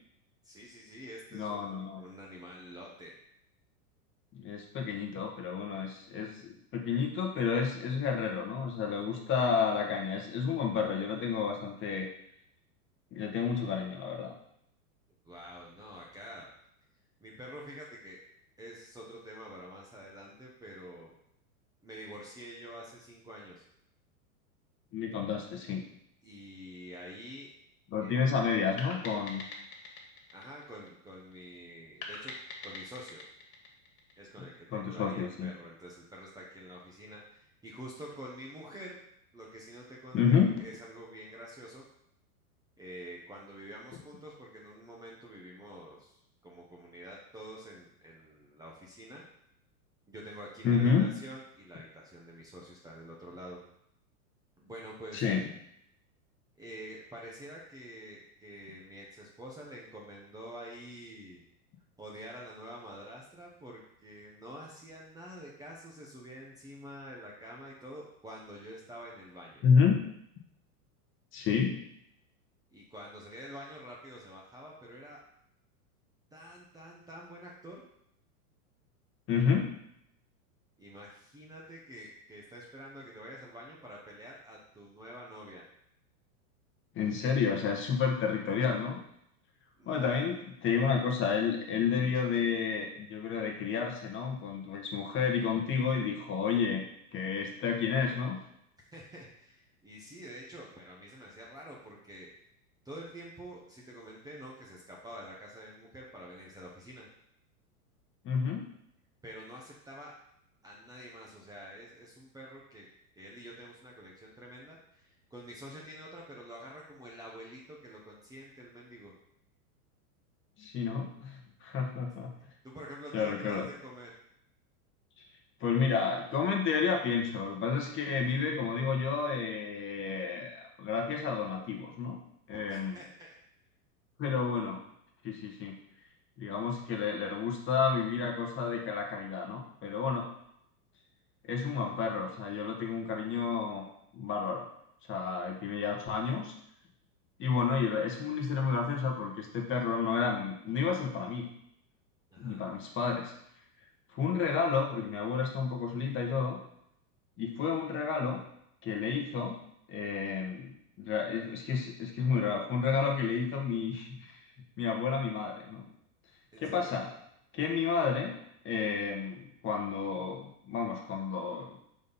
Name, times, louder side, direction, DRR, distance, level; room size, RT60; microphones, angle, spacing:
voice 1, 0.4-3.1 15.2-16.5 17.2-18.2 18.6-21.1 21.8-23.6 26.2-27.5 28.0-28.5 30.3-32.3 32.6-33.2 34.2-39.0 39.3-41.9 42.8-49.2 50.1-53.6 54.6-55.2 56.6-61.4 62.0-69.6 72.7-75.2 76.3-77.8 80.8-85.6 89.8-90.3 98.9-102.3 102.8-107.1 109.2-110.2 110.6-112.9 113.2-119.1 122.6-124.1 132.7-133.4 152.3-152.6 166.5-166.9, equal, 10° right, -3 dB, 0.9 m, -47 dB
voice 2, 1.3-2.0 4.3-12.1 13.1-14.3 24.9-25.8 27.9-29.5 34.7-35.5 40.1-40.6 50.6-51.0 55.1-55.4 69.6-70.0 71.3-71.8 79.3-79.7 86.9-89.0 89.9-90.3 90.6-96.8 97.1-98.4 108.2-108.6 120.6-122.3 123.1-123.7 125.6-132.2 132.5-133.0 134.2-134.8 135.2-135.7 136.4-140.3 141.4-143.8 144.1-144.7 145.1-146.5 147.4-151.4 152.4-153.3 154.1-156.6 157.4-158.4 158.8-159.6 159.9-164.4 164.8-165.9 166.6-167.1 167.5-168.3 168.6-171.8, left 6 dB, 25° left, 1 dB, 1.2 m, -30 dB
sound 1, 28.8-31.3 32.0-34.6, left 3 dB, 65° left, 1.7 m, -44 dB
5.2 x 4.2 x 5.3 m, 0.73 s
hypercardioid pair, 125°, 45 cm